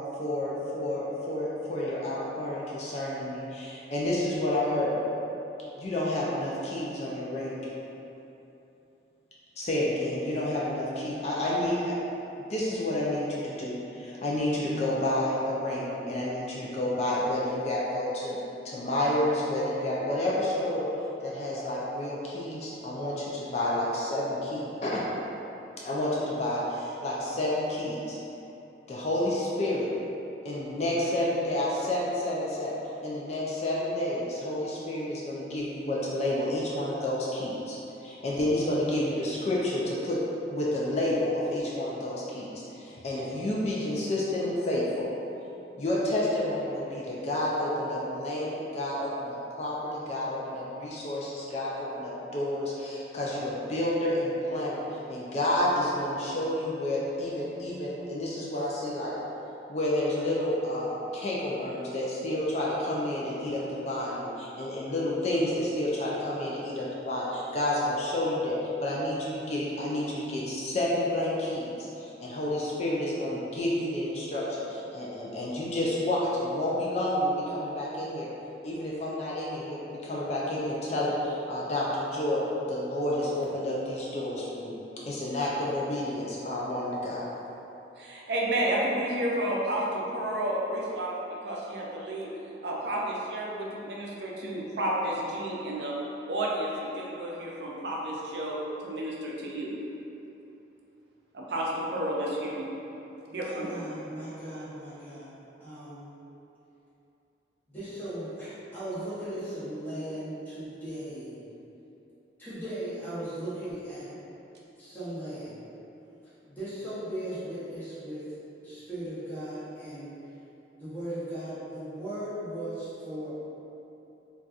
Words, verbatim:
for for for for your outpouring concerning me. And this is what I heard. You don't have enough keys on your rank. Say it again. You don't have enough keys. I, I need, I, this is what I need you to do. I need you to go buy a ring, and I need you to go buy, whether you got to go to, to Myers, whether you got whatever store that has like real keys. I want you to buy like seven keys. I want you to buy like seven keys. The Holy Spirit, in the next seven days, seven, seven, seven, in the next seven days, the Holy Spirit is going to give you what to label each one of those keys. And then he's going to give you the scripture to put with the label of each one of those keys. And if you be consistent and faithful, your testimony will be that God opened up land, God opened up property, God opened up resources, God opened up doors, because you're a builder and planner. And God is going to show you where even, even, and this is what I see like, where there's little uh, cankerworms that still try to come in and eat up the vine, and, and little things that still try to come in and eat up the vine. God's going to show you that, but I need you to get, I need you to get seven blank keys, and Holy Spirit is going to give you the instruction, and, and, and you just watch. It won't be long. We'll be coming back in here, even if I'm not in here. We'll be coming back in here and telling uh, Doctor Jordan, the Lord has opened up these doors for you. It's an act of obedience, our woman of God. Amen. After we hear from Apostle Pearl, reason why because she has to leave, uh, Prophet Sharon, would you minister to Prophetess Jean in the audience, and then we'll hear from Prophetess Joe to minister to you. Apostle Pearl, let's hear, hear from you. Oh my God, my God. Um, this so I was looking at some land today. Today I was looking at some land. This so bears witness with the Spirit of God and the Word of God. The word was for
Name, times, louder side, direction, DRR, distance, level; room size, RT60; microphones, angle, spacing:
voice 1, 0.0-5.0 5.8-7.7 9.6-12.0 12.5-18.4 18.6-20.9 21.2-25.0 25.8-28.2 28.9-29.9 30.4-32.8 33.0-37.8 38.0-40.2 40.5-45.1 45.8-59.1 59.7-78.3 78.6-82.4 82.7-84.7 85.1-87.3, left 1 dB, 35° left, -6 dB, 0.4 m, -30 dB
voice 2, 88.0-91.2 91.4-92.3 92.6-96.0 96.3-99.8 101.3-102.7 103.3-103.7, right 1 dB, 65° right, -4 dB, 0.5 m, -31 dB
voice 3, 103.3-106.1 107.7-111.4 112.4-114.1 114.8-115.6 116.5-118.3 118.6-120.1 120.8-123.3, right 1 dB, 10° left, -14 dB, 0.7 m, -37 dB
4.0 x 2.3 x 2.4 m, 2.9 s
head